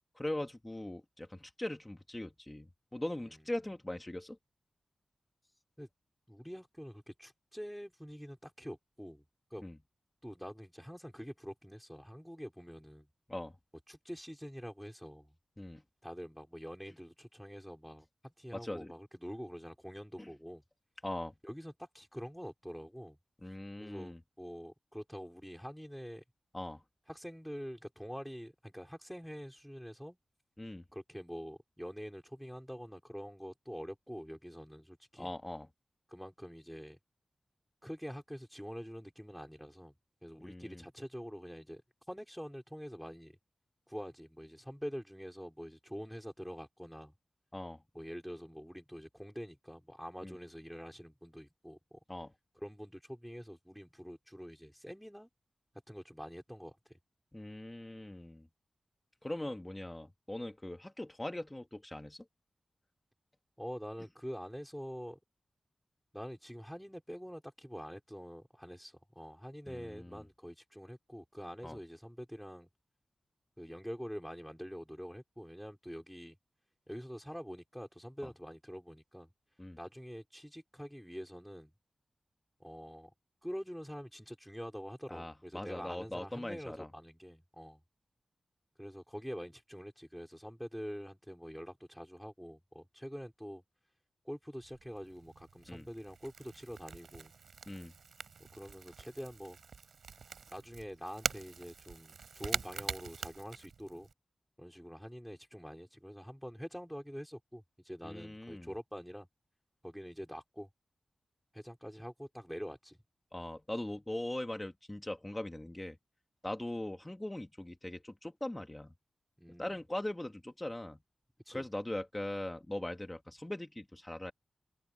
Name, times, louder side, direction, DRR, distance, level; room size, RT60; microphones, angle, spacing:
voice 1, 0.2-4.4 9.6-9.8 13.3-13.6 15.6-15.8 18.5-18.9 20.2-20.3 21.0-21.4 23.4-24.2 26.5-26.8 30.6-30.8 35.2-35.7 40.4-40.8 47.5-47.8 50.2-50.4 52.1-52.3 57.3-58.5 59.2-62.2 69.7-70.3 71.6-71.8 79.6-79.8 85.1-86.9 95.7-95.9 97.7-97.9 108.0-108.7 113.3-116.0 116.4-118.9 119.6-121.0 121.5-124.3, left 1 dB, 15° left, 3.0 m, -41 dB
voice 2, 6.3-9.2 9.5-9.6 10.2-13.1 13.9-15.4 16.0-20.6 21.4-23.2 23.8-26.2 27.1-30.2 30.9-35.3 36.1-37.0 37.8-39.9 40.2-41.8 42.1-43.4 43.9-47.2 47.9-52.0 52.6-55.3 55.9-57.0 63.6-65.2 66.1-72.7 73.6-76.4 76.9-79.3 79.8-81.7 82.6-83.1 83.4-87.8 88.8-93.6 94.2-97.3 98.4-99.6 100.5-104.1 104.6-109.3 109.8-110.7 111.5-113.0 119.4-119.8 121.5-121.7, equal, ahead, 6.1 m, -46 dB
Crackle / Crack, 94.6-104.1, right 5 dB, 85° right, 6.0 m, -44 dB
open air
wide cardioid pair, 85°, 0 cm